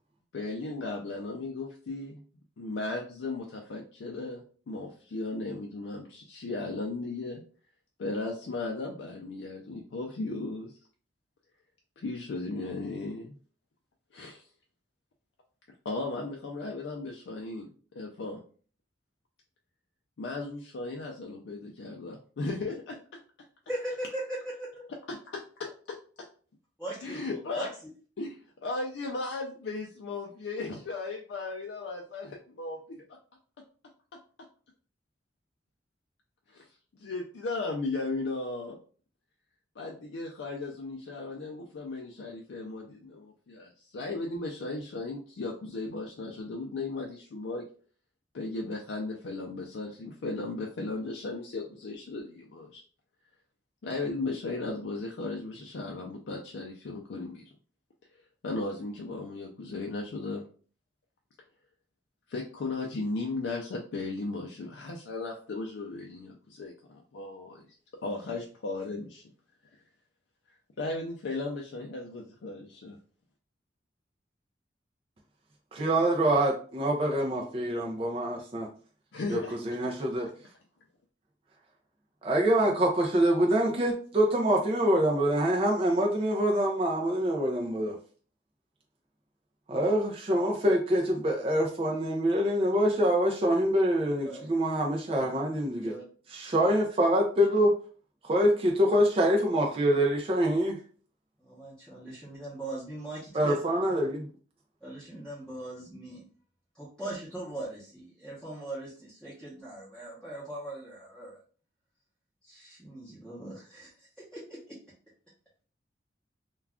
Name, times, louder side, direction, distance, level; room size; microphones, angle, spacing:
voice 1, 0.3-2.2 2.6-7.4 8.0-10.7 12.0-13.4 14.1-14.4 15.9-17.7 17.9-18.4 20.2-23.2 25.1-26.0 27.0-27.7 28.2-33.0 36.5-36.6 37.0-38.8 39.8-47.6 48.3-52.8 53.8-57.5 58.4-60.4 62.3-67.6 68.0-69.2 70.8-73.0 79.1-79.6, left 3 dB, 75° left, 0.4 m, -36 dB
voice 2, 23.7-24.8 26.8-27.7 94.2-94.5 94.9-95.3 95.8-96.0 101.4-103.5 104.8-106.3 106.8-111.4 112.4-114.8, right 1 dB, 5° left, 0.8 m, -40 dB
voice 3, 75.7-78.7 79.3-80.3 82.2-88.0 89.7-95.9 96.3-97.8 98.2-100.8 103.3-104.3, right 1 dB, 30° right, 0.4 m, -25 dB
2.3 x 2.3 x 3.4 m
head